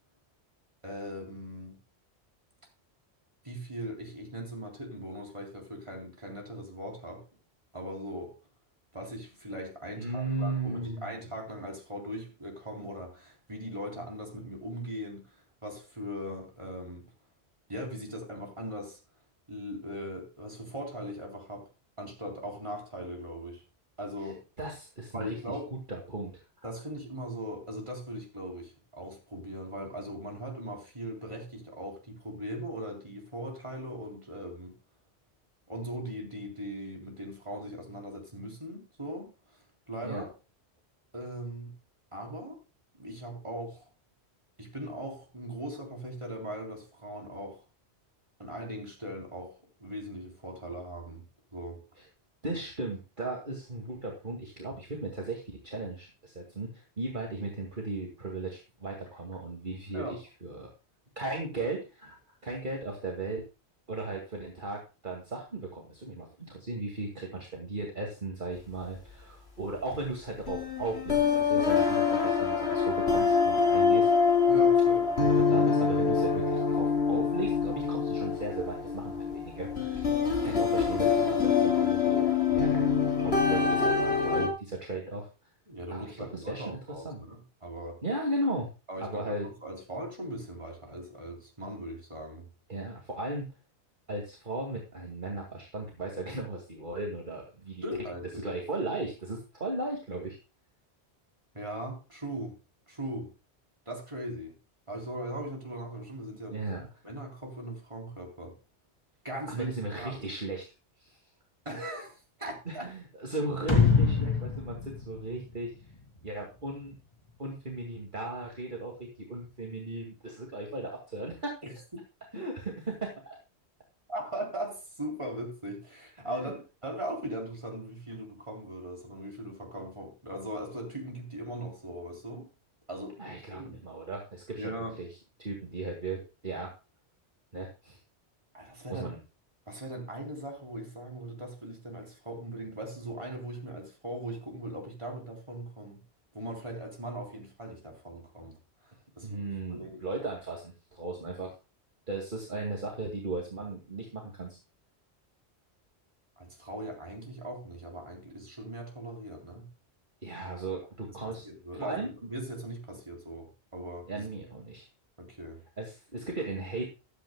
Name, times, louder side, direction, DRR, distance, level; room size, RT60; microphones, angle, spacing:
voice 1, 0.8-1.8 3.4-7.2 7.7-8.3 8.9-17.1 17.7-19.0 19.5-21.7 22.0-23.6 24.0-24.4 25.1-25.7 26.6-34.8 35.7-39.3 39.9-40.3 41.1-41.7 42.1-42.6 43.0-43.9 44.6-47.6 48.4-51.3 51.5-51.8 59.9-60.2 74.5-75.1 85.7-88.0 88.9-92.5 97.8-98.4 101.5-102.6 102.9-103.3 103.9-104.5 104.9-106.6 107.0-108.6 109.2-110.2 111.7-112.9 121.6-121.7 124.1-132.5 132.9-133.2 133.5-133.8 134.6-135.1 138.5-139.1 139.7-146.0 146.3-148.6 148.8-150.0 156.4-159.7 161.1-164.3 165.2-165.6, right 1 dB, 25° right, 0 dB, 3.8 m, -39 dB
voice 2, 10.0-11.2 24.2-24.3 24.6-26.3 40.0-40.3 52.4-60.7 61.2-62.2 62.4-63.4 63.9-74.1 75.2-80.2 80.4-85.3 85.9-87.2 88.0-88.7 89.0-89.5 92.7-93.5 94.1-97.8 98.4-100.4 106.5-106.9 109.5-110.6 111.0-111.2 112.7-115.7 116.2-117.0 117.4-121.5 122.3-122.5 122.9-123.4 126.3-126.5 133.2-135.1 135.4-136.7 137.5-138.0 138.9-139.2 149.2-151.5 152.1-154.6 160.2-161.5 161.7-162.1 164.1-164.9 165.8-166.9, right 2 dB, 45° right, 0 dB, 2.4 m, -36 dB
sound 1, 70.5-84.5, left 5 dB, 70° left, 3.2 m, -25 dB
sound 2, 113.7-116.2, left 5 dB, 25° left, 2.7 m, -25 dB
14.5 x 11.5 x 2.3 m, 0.30 s
omnidirectional pair, 1.1 m